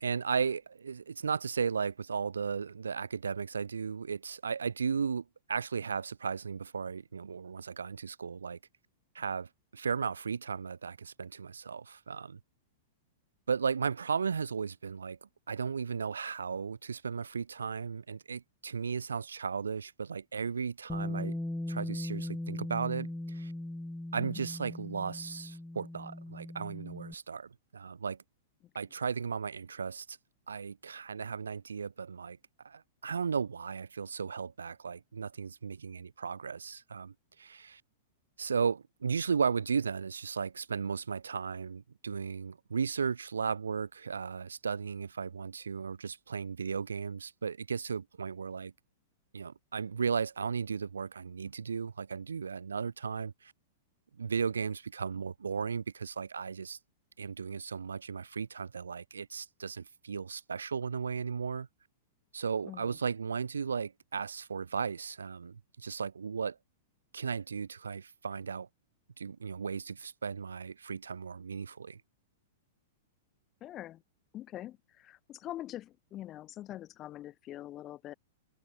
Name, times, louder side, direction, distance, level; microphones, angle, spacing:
voice 1, 0.0-8.6 9.2-12.4 13.5-15.2 15.5-21.4 21.7-23.5 24.1-28.2 28.8-30.2 30.5-32.4 32.6-37.8 38.4-48.7 49.3-53.5 54.2-56.8 57.2-61.7 62.3-66.6 67.1-68.7 69.2-72.0, right 6 dB, 85° right, 1.7 m, -35 dB
Bass guitar, 20.9-27.1, left 1 dB, 5° left, 2.7 m, -39 dB
voice 2, 62.6-63.0 73.6-74.0 74.3-78.1, left 13 dB, 35° left, 2.3 m, -44 dB
hypercardioid pair, 110°, 0 cm